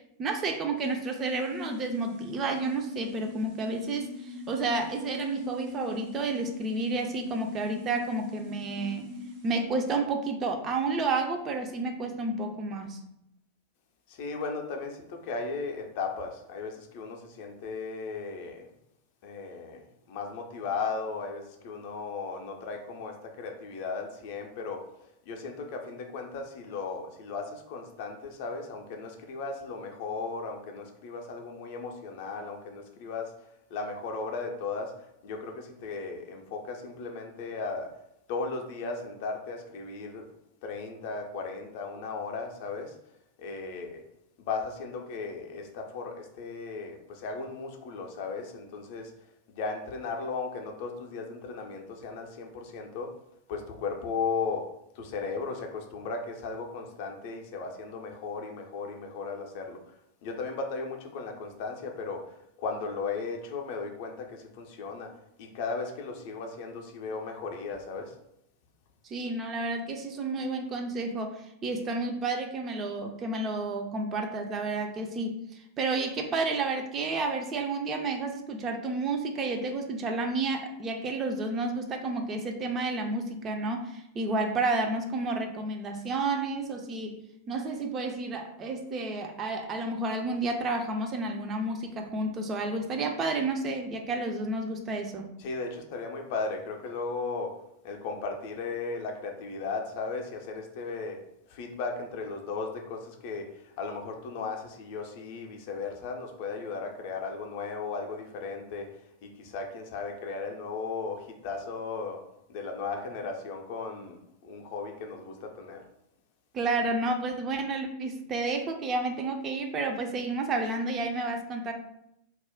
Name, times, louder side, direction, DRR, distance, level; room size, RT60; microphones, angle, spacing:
voice 1, 0.2-9.1 9.4-13.0 69.1-71.3 71.6-87.2 87.5-95.3 116.5-121.7, right 3 dB, 25° right, 4 dB, 0.4 m, -31 dB
sound 1, 0.8-9.6, left 3 dB, 60° right, 0.7 m, -42 dB
voice 2, 14.2-18.6 19.2-19.8 20.1-24.9 25.3-33.3 33.7-34.9 35.2-37.9 38.3-40.2 40.6-42.9 43.4-44.0 44.5-49.1 49.6-53.1 53.5-54.7 55.0-59.8 60.2-62.2 62.6-65.1 65.4-68.1 95.4-97.5 97.8-101.2 101.5-103.4 103.8-108.9 109.2-112.2 112.5-114.2 114.4-115.8, left 4 dB, 50° left, 2 dB, 0.5 m, -36 dB
2.3 x 2.0 x 3.4 m, 0.81 s
figure-of-eight pair, 90°, 0 cm